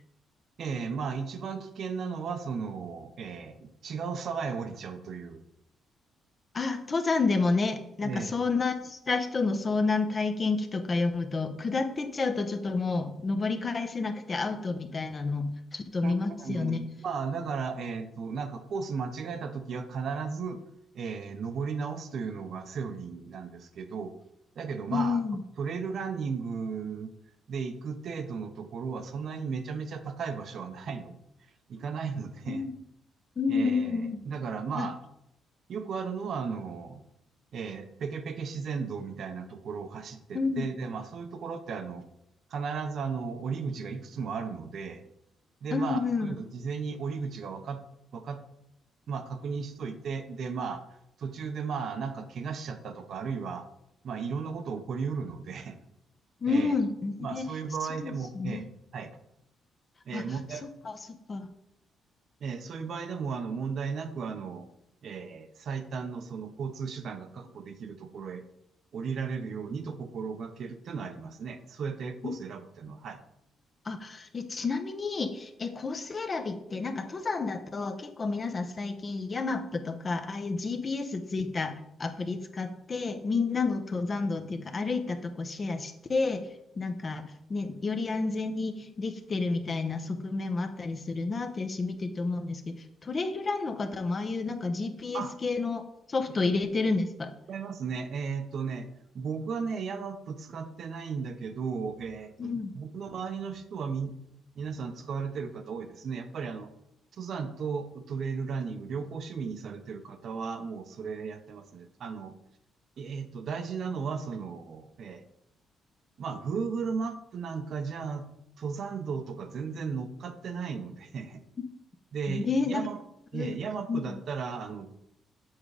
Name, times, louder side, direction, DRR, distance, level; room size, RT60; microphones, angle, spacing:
voice 1, 0.6-5.4 8.0-8.4 16.0-20.6 20.9-24.1 24.6-25.2 25.6-27.1 27.5-31.2 31.7-32.6 33.5-35.0 35.7-37.0 37.5-42.0 42.5-45.0 45.6-47.8 48.1-48.4 49.1-50.8 51.2-53.7 54.0-55.8 56.5-56.7 57.2-58.6 58.9-59.1 60.1-60.6 62.4-64.7 65.0-68.4 68.9-73.2 95.1-95.3 97.5-98.9 99.1-104.1 104.6-106.7 107.2-112.3 113.0-115.2 116.2-118.3 118.6-121.4 122.1-123.0 123.3-124.9, right 5 dB, 60° right, 8 dB, 0.8 m, -35 dB
voice 2, 6.5-16.8 24.9-25.4 32.5-32.7 33.4-34.2 34.7-34.9 40.3-40.7 45.7-46.4 56.4-57.5 58.0-58.7 60.1-60.2 60.8-61.0 61.3-61.5 72.2-72.3 73.8-86.4 86.8-92.7 93.0-97.3 102.4-102.7 122.3-122.8 123.3-123.5 123.9-124.2, left 4 dB, 35° left, 8 dB, 0.8 m, -30 dB
7.4 x 3.7 x 4.8 m, 0.80 s
cardioid pair, 90°, 0 cm